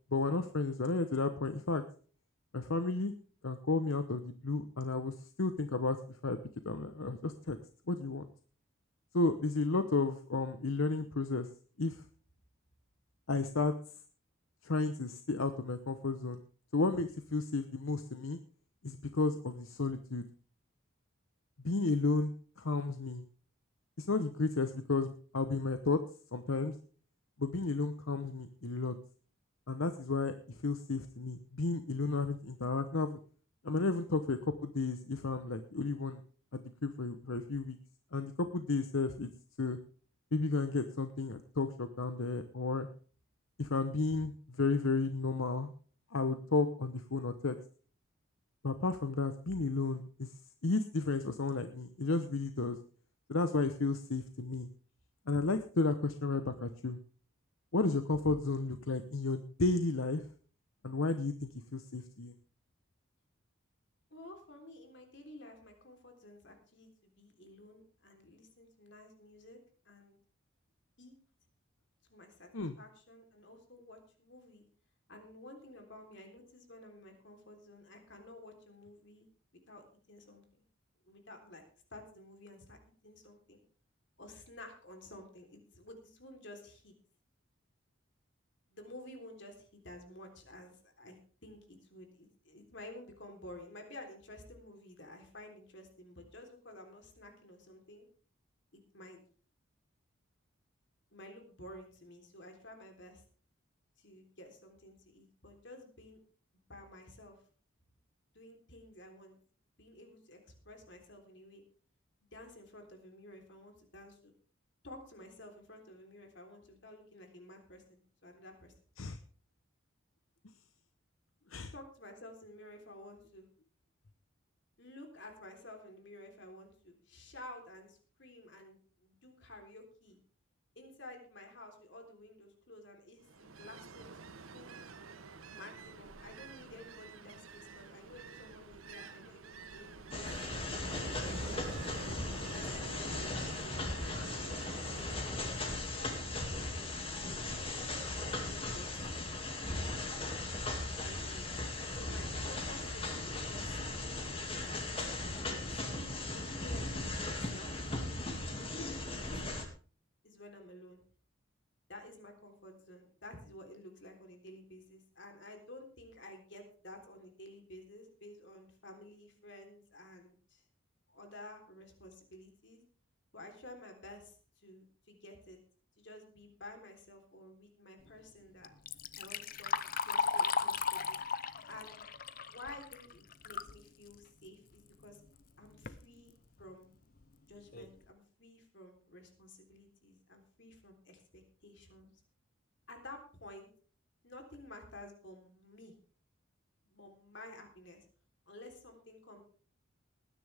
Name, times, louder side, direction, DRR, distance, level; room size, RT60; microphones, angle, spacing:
voice 1, 0.1-1.8 2.5-3.1 3.4-5.1 5.4-6.4 6.6-7.6 7.9-8.3 9.1-11.5 11.8-12.0 13.3-13.7 14.6-16.4 16.7-18.4 18.8-20.3 21.6-23.2 24.0-26.0 26.3-26.7 27.4-28.9 29.7-33.2 33.6-36.2 36.5-37.8 38.1-39.3 39.6-39.8 40.3-42.9 43.6-44.3 44.6-45.7 46.1-47.6 48.6-50.3 50.6-52.8 53.3-54.7 55.3-57.0 57.7-60.2 60.8-62.3 72.5-72.8 119.0-119.2 121.5-121.7, left 3 dB, 85° left, 9 dB, 0.9 m, -32 dB
voice 2, 64.1-69.6 69.9-70.2 71.0-71.1 72.1-72.5 72.8-74.6 75.1-79.3 79.7-80.6 81.0-81.6 81.9-82.8 83.0-83.6 84.2-86.9 88.7-98.1 98.7-99.2 101.1-103.2 104.0-106.2 106.7-107.4 108.3-109.4 109.8-111.6 112.3-114.3 114.8-118.7 121.7-123.5 124.8-130.2 130.8-134.8 135.5-141.4 142.3-147.0 147.5-147.7 148.2-148.9 150.6-151.5 151.9-157.9 158.6-159.6 160.2-161.0 161.9-170.6 171.1-172.8 173.3-174.4 174.6-175.6 176.0-178.7 179.2-179.7 180.0-181.2 181.7-182.1 182.5-185.2 185.6-186.3 186.6-186.9 187.5-192.1 192.9-193.7 194.2-195.9 196.9-198.1 198.5-199.4, left 1 dB, 60° left, 4 dB, 3.6 m, -52 dB
Ocean, 133.2-145.4, right 4 dB, 90° right, 1.0 m, -49 dB
sound 1, 140.1-159.7, left 2 dB, 25° left, 2.2 m, -38 dB
Liquid, 178.6-183.8 184.2-184.3 185.1-185.2 185.7-186.0 186.6-186.7 187.2-187.3 187.7-188.0, left 5 dB, 45° left, 0.6 m, -35 dB
19.5 x 10.0 x 3.5 m, 0.41 s
head